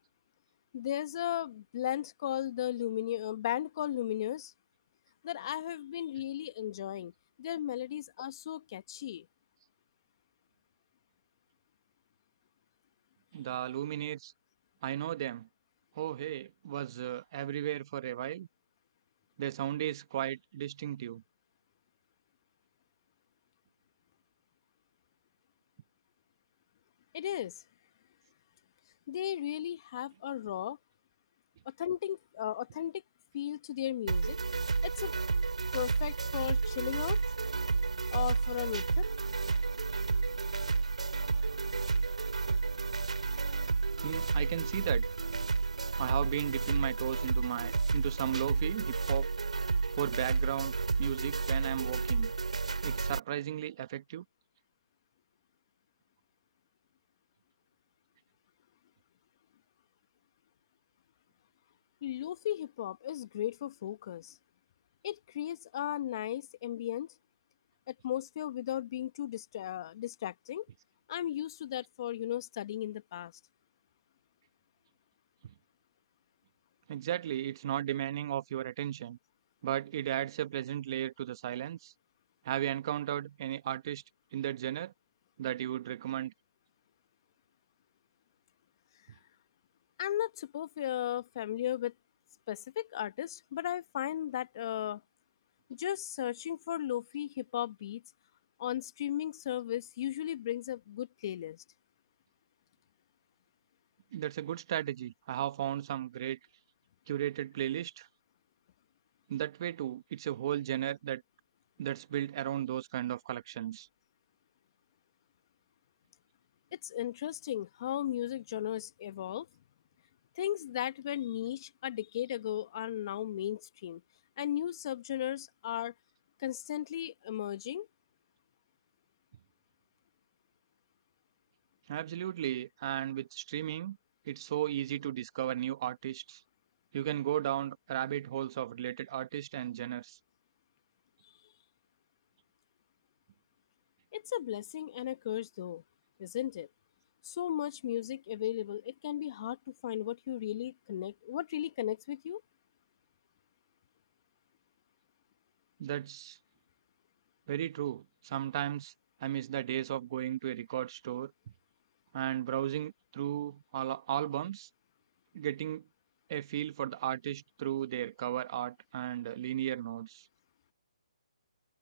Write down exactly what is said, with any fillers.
There's a blend called the Luminous, uh, band called Luminous that I have been really enjoying. Their melodies are so catchy. The Lumineers, I know them. Oh, hey, was uh, everywhere for a while. The sound is quite distinctive. It is. They really have a raw, authentic, uh, authentic feel to their music. It's a perfect for chilling out or for a road trip. Hmm, I can see that. I have been dipping my toes into my into some lofi hip hop for background music when I'm walking. It's surprisingly effective. Lofi hip hop is great for focus. It creates a nice ambient atmosphere without being too distra- distracting. I'm used to that for you know studying in the past. Exactly, it's not demanding of your attention, but it adds a pleasant layer to the silence. Have you encountered any artist in that genre that you would recommend? I'm not super fa- familiar with specific artists, but I find that uh, just searching for lofi hip hop beats on streaming service usually brings a good playlist. That's a good strategy. I have found some great curated playlist that way too. It's a whole genre that that's built around those kind of collections. It's interesting how music genres evolve. Things that were niche a decade ago are now mainstream, and new subgenres are constantly emerging. Absolutely. And with streaming, it's so easy to discover new artists. You can go down rabbit holes of related artists and genres. It's a blessing and a curse, though, isn't it? So much music available, it can be hard to find what you really connect, what really connects with you. That's very true. Sometimes I miss the days of going to a record store and browsing through all albums, getting a feel for the artist through their cover art and linear notes.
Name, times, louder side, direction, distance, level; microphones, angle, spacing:
voice 1, 0.7-4.5 5.2-7.1 7.4-9.3 27.1-27.5 29.1-30.8 31.6-33.0 33.3-34.4 34.8-35.1 35.7-37.2 38.1-39.0 62.0-64.4 65.0-67.1 67.9-70.7 71.1-73.3 90.0-91.9 92.5-95.0 95.7-98.0 98.6-101.6 116.7-119.5 120.4-124.0 124.4-125.9 126.4-127.9 144.1-145.8 146.2-146.7 147.2-149.6 149.8-152.4, left 12 dB, 40° left, 1.5 m, -35 dB
voice 2, 13.3-14.3 14.8-15.5 15.9-18.5 19.4-21.2 44.0-45.0 46.0-49.3 49.9-52.3 52.8-54.2 75.4-75.5 76.9-79.2 79.6-81.9 82.4-84.0 84.3-84.9 85.4-86.3 104.1-106.4 107.1-108.1 109.3-111.2 111.8-113.9 131.9-134.0 134.2-136.4 136.9-140.2 155.8-156.4 157.5-158.9 159.2-161.3 162.1-164.7 165.3-165.8 166.3-170.3, right 12 dB, 40° right, 1.5 m, -35 dB
sound 1, 34.1-53.2, right 4 dB, 85° right, 4.5 m, -31 dB
hypercardioid pair, 150°, 4 cm